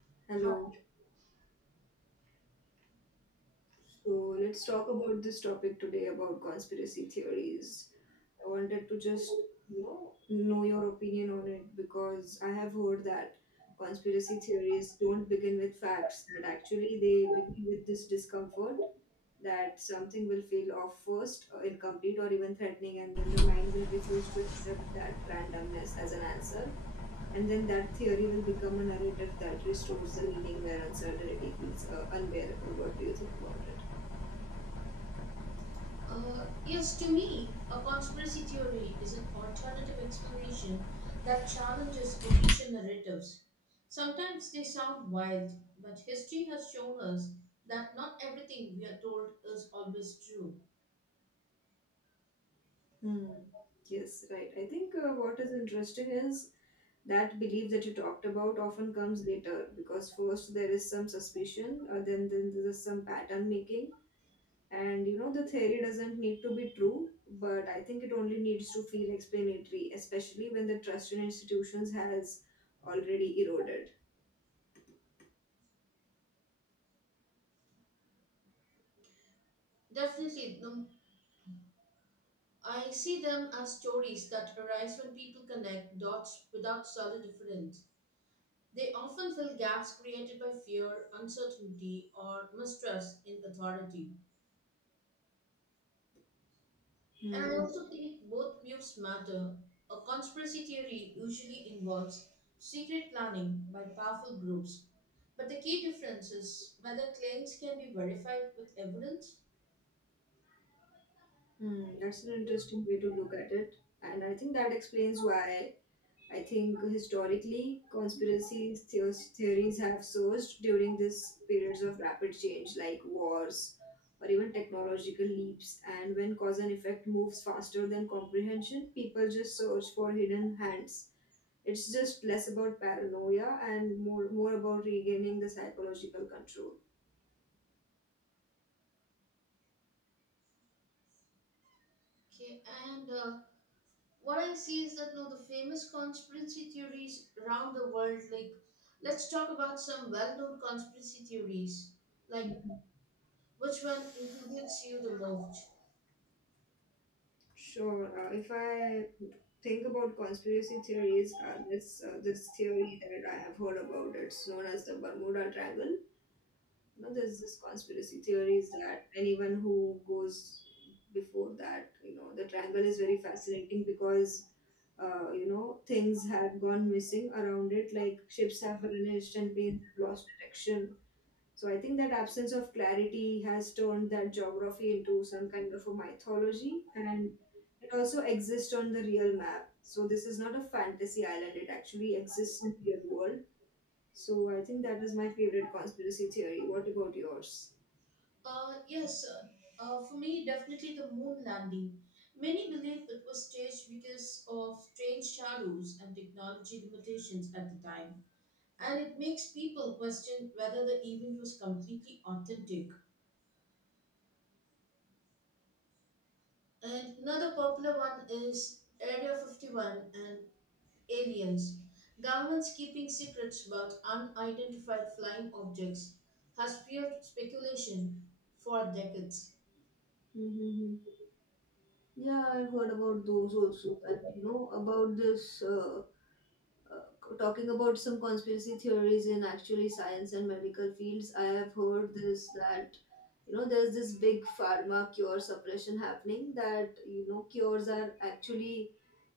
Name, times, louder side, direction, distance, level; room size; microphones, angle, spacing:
voice 1, 0.3-0.7 4.0-7.8 8.4-9.3 9.7-13.3 13.8-16.0 16.3-18.8 19.4-26.7 27.3-33.7 53.0-53.5 53.8-56.5 57.0-63.9 64.7-72.3 72.8-73.8 97.2-97.6 111.6-113.7 114.0-115.7 116.2-123.7 124.2-131.0 131.6-136.7 152.4-152.8 154.4-154.6 157.6-159.0 159.6-166.0 167.0-174.4 175.0-180.9 181.6-187.3 187.9-193.4 194.1-197.7 230.3-231.0 232.2-236.0 236.9-242.9 243.5-248.9, right 1 dB, 40° left, 0.9 m, -35 dB
Empty running sound, 23.1-42.5, equal, 80° left, 0.7 m, -37 dB
voice 2, 36.1-43.4 43.9-50.6 53.3-53.4 79.9-80.9 81.5-81.7 82.6-87.8 88.7-94.2 97.3-102.3 102.6-104.8 105.4-109.3 112.4-112.6 115.2-115.3 117.9-118.0 123.8-123.9 142.3-143.5 144.2-148.6 149.0-151.9 152.3-152.7 153.6-155.7 158.8-158.9 160.7-160.8 161.3-161.4 162.1-162.2 162.6-162.7 168.7-168.8 179.5-179.6 180.0-180.1 195.6-195.7 198.4-208.2 208.8-213.0 216.8-220.5 221.1-226.2 226.6-228.3 228.6-229.5 231.2-231.3 233.6-234.0 234.2-234.3 235.7-235.8 243.1-243.2, right 2 dB, 35° right, 0.5 m, -39 dB
2.7 x 2.4 x 2.3 m
head